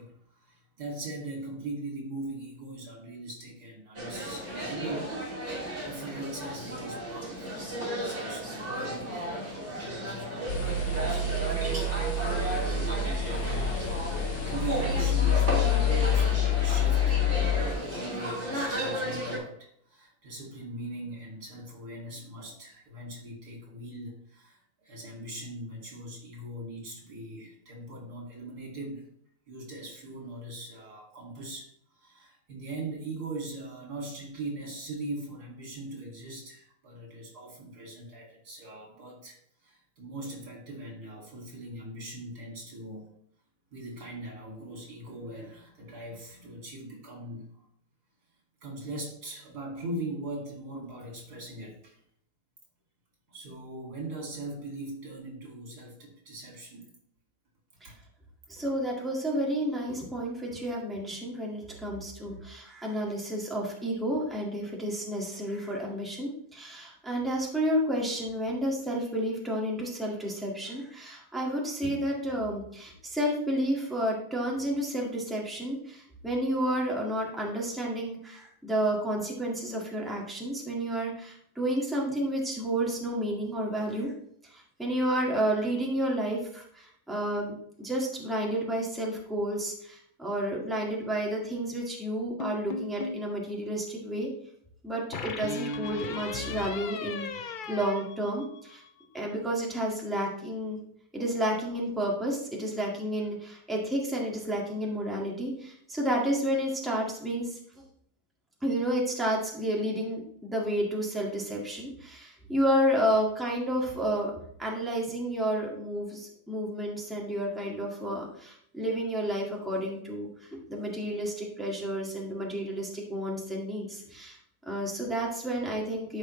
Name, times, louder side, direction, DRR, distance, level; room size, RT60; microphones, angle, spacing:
voice 1, 0.0-5.2 5.8-11.9 12.5-13.8 14.4-17.3 17.7-29.1 29.5-43.1 43.7-47.7 48.6-52.0 53.3-56.9 57.8-58.0, right 2 dB, 80° right, -1 dB, 3.1 m, -41 dB
sound 1, 4.0-19.4, right 1 dB, 45° right, 3.0 m, -34 dB
sound 2, 10.5-17.7, left 5 dB, 80° left, 1.8 m, -27 dB
voice 2, 58.5-84.1 84.5-94.3 94.8-98.8 99.1-100.8 101.1-107.8 108.6-124.4 124.7-126.2, equal, ahead, -3 dB, 1.8 m, -31 dB
sound 3, 92.4-93.3 95.1-98.9, left 4 dB, 60° left, 0.5 m, -37 dB
13.5 x 5.1 x 3.2 m, 0.67 s
omnidirectional pair, 1.7 m